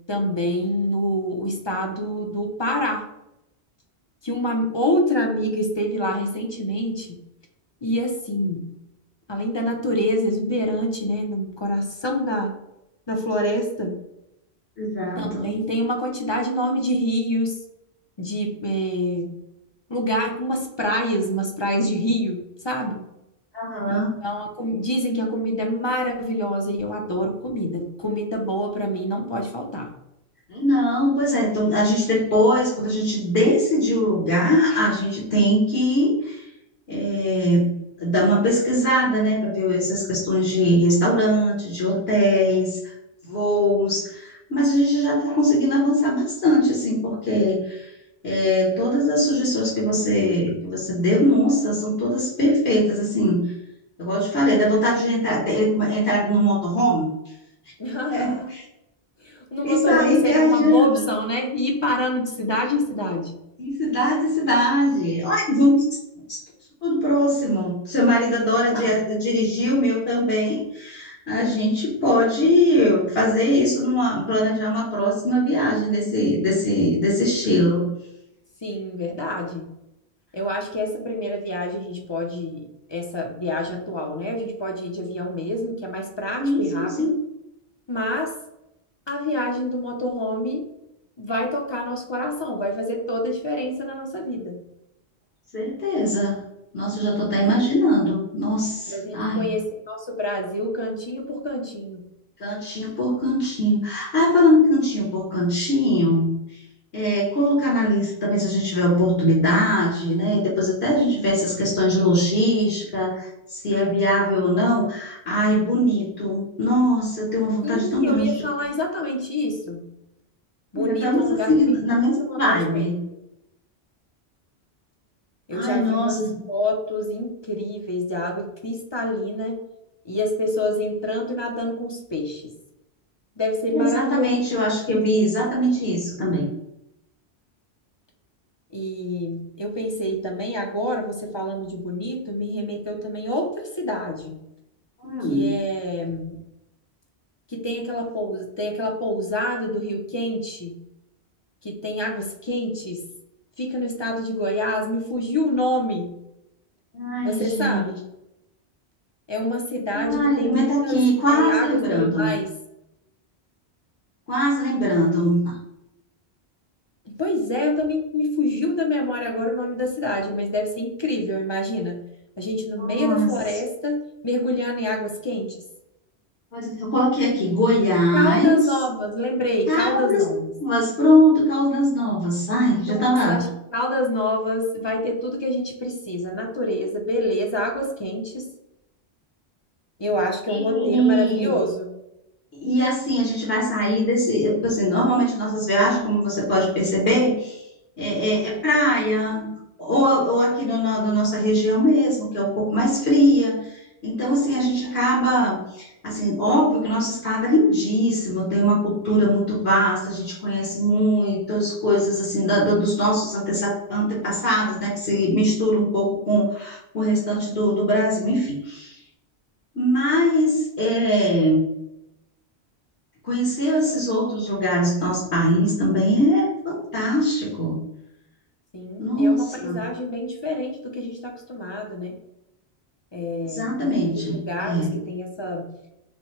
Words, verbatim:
também no estado do Pará, que uma outra amiga esteve lá recentemente e, assim, além da natureza exuberante, né, no coração da, da floresta, Exato. também tem uma quantidade enorme de rios, de é, lugar, umas praias, umas praias de rio, sabe? Aham. Então, a com- dizem que a comida é maravilhosa e eu adoro comida. Comida boa pra mim não pode faltar. Não, pois é. Então, a gente depois, quando a gente decidir o lugar, a gente tem que é, dar uma pesquisada, né, para ver essas questões de restaurante, de hotéis, voos. Mas a gente já está conseguindo avançar bastante, assim, porque é, todas as sugestões que você, que você deu, nossa, são todas perfeitas, assim. Eu gosto de falar, dá vontade de entrar, de entrar no motorhome No e motorhome sair seria uma boa viajando. opção, né? Ir parando de cidade em cidade. Em cidade, em cidade. Ai, vamos tudo próximo. Seu marido adora di- dirigir, o meu também. A gente pode fazer isso, numa, planejar uma próxima viagem desse, desse, desse estilo. Sim, verdade. Eu acho que essa primeira viagem a gente pode, essa viagem atual, né? A gente pode ir de avião mesmo, que é mais prático Sim, e sim, rápido, sim. mas a viagem do motorhome vai tocar nosso coração, vai fazer toda a diferença na nossa vida. Certeza. Nossa, eu já tô até imaginando. Pra Nossa, gente ai, conhecer nosso Brasil cantinho por cantinho. cantinho por cantinho. Ah, falando cantinho por cantinho. É, colocar na lista também se a gente tiver oportunidade, né? E depois até a gente vê essas questões de logística, se é viável ou não. Ai, bonito. Nossa, eu tenho uma vontade Sim, tão eu grande ia de. falar exatamente isso. Já Bonito é um estamos lugar que eu assim, tenho na muita mesma vontade de vibe. conhecer. Eu Ai, já vi umas nossa, fotos incríveis de água cristalina e as pessoas entrando e nadando com os peixes. Deve ser maravilhoso. exatamente, eu acho que eu vi exatamente isso também. E eu pensei também, agora você falando de bonito, me remeteu também a outra cidade, que Hum, é que tem aquela pousa, tem aquela pousada do Rio Quente, que tem águas quentes, fica no estado de Goiás, me fugiu o nome. ai, Você sabe? gente. É uma cidade que Ai, tem mas tá muitas aqui, é, quase águas lembrando. termais. Quase lembrando. Pois é, eu também me fugiu da memória agora o nome da cidade, mas deve ser incrível, imagina. A gente no meio da Nossa. floresta, mergulhando em águas quentes. Mas eu coloquei aqui Caldas Goiás, Novas, lembrei, Caldas Caldas Novas. Novas, pronto, Caldas Novas. Ai, já Nossa, eu acho tava. que Caldas Novas vai ter tudo que a gente precisa: natureza, beleza, águas quentes. Eu acho que é um roteiro E, maravilhoso. e assim, a gente vai sair desse. Assim, normalmente nossas viagens, como você pode perceber, é, é- é praia, ou, ou aqui no, na na nossa região mesmo, que é um pouco mais fria. Então, assim, a gente acaba, assim, óbvio que o nosso estado é lindíssimo, tem uma cultura muito vasta, a gente conhece muitas coisas, assim, da- da- dos nossos antessa- antepassados, né, que se mistura um pouco com, com o restante do, do Brasil, enfim. Mas, é, conhecer esses outros lugares do nosso país também é fantástico. Sim, e é uma Nossa, paisagem bem diferente do que a gente está acostumado, né? Tem exatamente. lugares que É. tem essa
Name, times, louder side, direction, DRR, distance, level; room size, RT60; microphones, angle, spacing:
voice 1, 0.1-3.1 4.2-7.2 7.8-8.7 9.3-12.5 13.1-14.0 15.2-17.6 18.2-19.4 19.9-23.0 23.9-29.9 57.8-58.5 59.2-63.3 68.7-69.0 78.6-79.7 80.3-87.2 87.9-88.4 89.1-90.7 91.2-94.6 98.9-102.0 117.6-119.9 120.7-121.8 122.3-122.9 125.5-126.1 126.5-129.6 130.0-132.5 133.4-134.4 138.7-144.4 145.2-146.4 147.5-150.8 151.6-153.1 153.6-156.1 157.2-158.1 159.3-162.5 167.1-172.0 172.4-175.6 178.1-180.6 182.8-188.5 190.0-191.9 228.7-232.1 233.1-235.7, left 1 dB, 30° left, 2 dB, 0.6 m, -26 dB
voice 2, 14.8-15.5 23.5-24.2 30.5-36.4 36.9-37.7 38.0-42.9 43.3-47.9 48.2-53.5 54.0-57.1 58.1-58.6 59.6-61.0 63.6-65.8 66.8-77.9 86.4-87.1 95.5-96.4 96.7-99.5 102.4-106.4 106.9-118.3 120.7-123.0 125.5-126.4 133.7-136.5 145.0-145.5 156.9-157.8 159.9-162.3 164.3-165.5 172.8-173.3 176.5-178.5 179.7-180.2 180.6-183.4 190.5-191.6 192.5-197.6 198.0-199.5 199.8-219.0 219.7-221.7 223.2-227.8 229.0-229.8 233.5-234.9, equal, 70° left, -5 dB, 1.4 m, -21 dB
6.0 x 2.2 x 3.1 m, 0.85 s
omnidirectional pair, 1.1 m